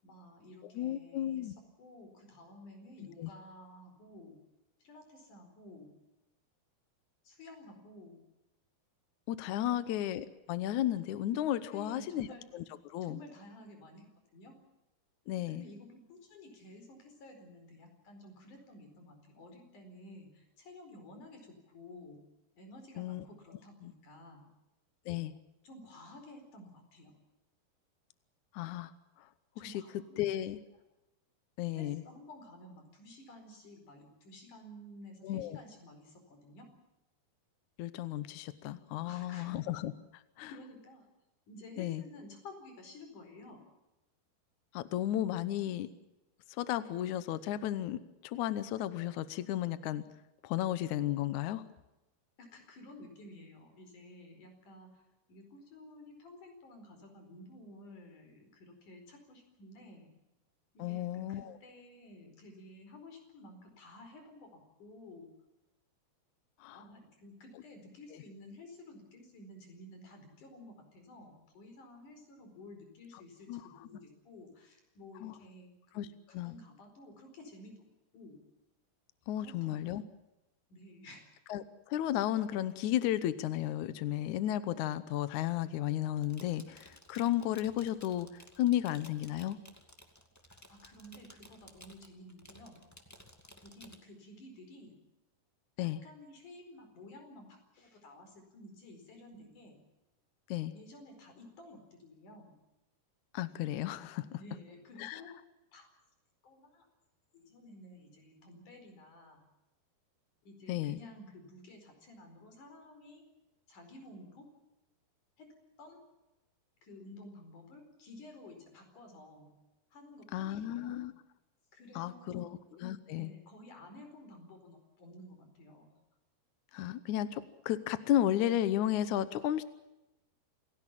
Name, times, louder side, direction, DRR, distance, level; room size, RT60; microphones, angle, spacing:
voice 1, 0.0-4.4 4.8-6.0 7.2-8.2 9.6-10.0 11.7-12.5 13.0-14.1 14.3-14.6 15.5-22.3 22.6-24.5 25.6-27.2 29.6-30.0 31.7-36.8 39.0-39.7 40.5-41.1 41.5-43.6 52.4-60.2 60.7-65.3 66.7-77.9 78.1-78.5 79.4-79.8 80.7-81.3 90.5-92.9 93.6-95.1 95.8-97.5 97.7-99.8 100.7-102.5 104.4-105.3 105.7-105.9 106.4-106.9 107.3-109.5 110.4-113.2 113.7-114.5 115.4-116.0 116.8-119.6 119.9-121.1 121.7-122.6 123.1-125.9, left 1 dB, 50° left, 5 dB, 6.0 m, -53 dB
voice 2, 0.8-1.5 3.2-3.3 9.3-12.3 12.5-12.6 12.9-13.2 15.3-15.6 23.0-23.2 23.8-23.9 25.1-25.3 28.5-28.9 29.2-29.3 29.6-29.7 30.2-30.6 31.6-32.0 35.2-35.6 37.8-39.9 40.4-40.5 41.8-42.0 44.7-45.9 46.5-50.0 50.4-51.6 60.8-61.6 66.6-66.8 73.5-73.6 75.2-75.4 76.0-76.1 76.3-76.5 79.3-80.0 81.5-89.6 95.8-96.0 100.5-100.7 103.3-104.4 105.0-105.2 110.7-111.0 120.3-121.1 122.0-123.3 126.7-129.6, left 12 dB, 80° left, 14 dB, 1.7 m, -33 dB
sound 1, 86.1-94.0, equal, 15° left, 0.5 m, -57 dB
27.5 x 17.5 x 7.5 m, 0.97 s
omnidirectional pair, 4.7 m